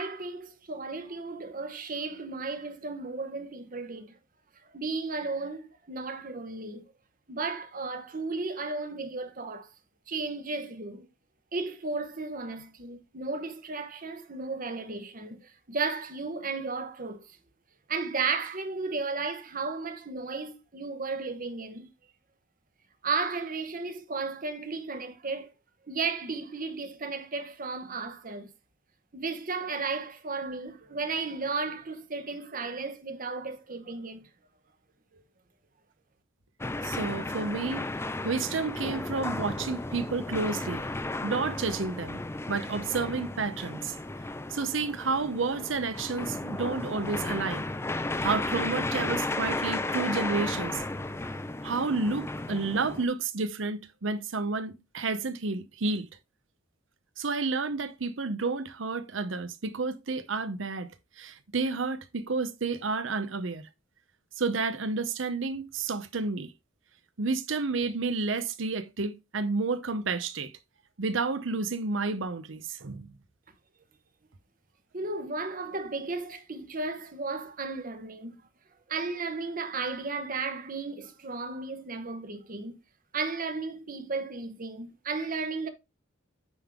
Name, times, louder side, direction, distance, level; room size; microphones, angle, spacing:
voice 1, 0.0-4.2 4.7-6.8 7.3-9.7 10.1-11.1 11.5-17.4 17.9-21.9 23.0-25.5 25.9-28.5 29.1-34.3 35.1-35.2 74.9-78.4 78.9-82.8 83.1-85.7, right 4 dB, 45° right, 1.1 m, -34 dB
sound 1, 36.6-53.1, left 2 dB, 15° left, 0.4 m, -34 dB
voice 2, 36.8-37.9 38.2-40.9 41.2-42.2 42.5-44.0 44.5-47.7 48.2-50.8 51.6-56.1 57.2-60.9 61.2-63.7 64.4-66.5 67.2-70.5 71.0-73.1, right 4 dB, 70° right, 0.8 m, -30 dB
9.3 x 3.7 x 3.6 m
head